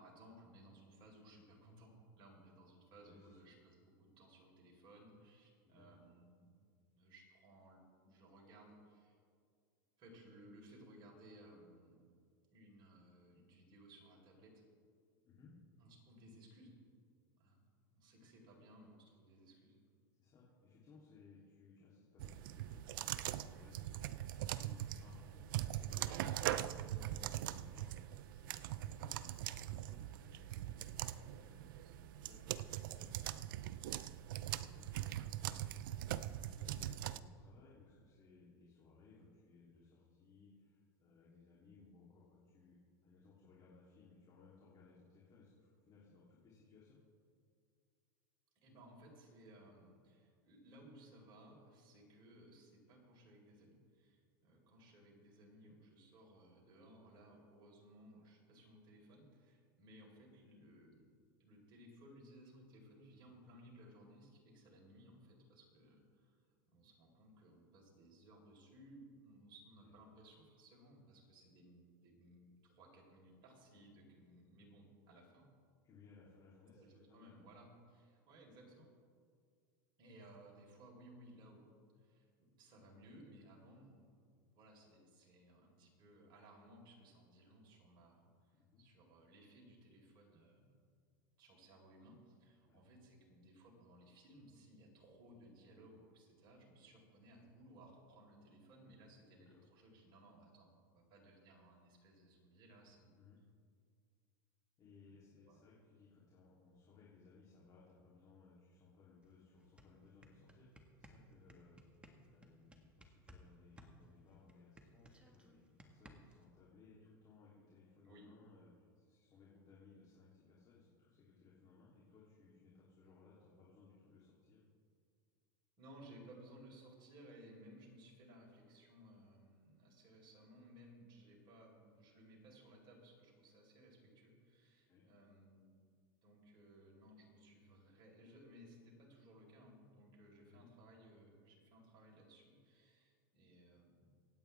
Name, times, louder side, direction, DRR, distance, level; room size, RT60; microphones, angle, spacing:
voice 1, 0.0-6.6 6.9-9.1 10.0-12.0 12.5-14.6 15.8-16.8 17.4-17.6 17.9-19.8 26.9-27.1 48.6-66.4 66.7-75.5 76.7-78.9 80.0-90.7 91.4-103.1 105.1-105.6 118.0-118.3 125.8-135.8 136.2-144.1, right 1 dB, 45° right, -1 dB, 4.2 m, -61 dB
voice 2, 3.0-3.6 5.6-6.0 15.2-15.6 20.2-33.7 33.9-42.8 43.0-47.0 55.6-55.8 69.8-69.9 75.8-77.4 88.5-88.8 92.6-92.8 99.3-99.6 103.2-103.4 104.8-124.6 134.9-135.1 140.4-140.7, left 4 dB, 35° left, -6 dB, 3.2 m, -64 dB
sound 1, 22.2-37.2, right 13 dB, 75° right, 0.5 m, -42 dB
sound 2, 109.2-109.3 109.6-113.5 113.8-116.5, equal, 10° right, 1.6 m, -60 dB
25.5 x 8.9 x 3.5 m, 2.1 s
supercardioid pair, 115°, 11 cm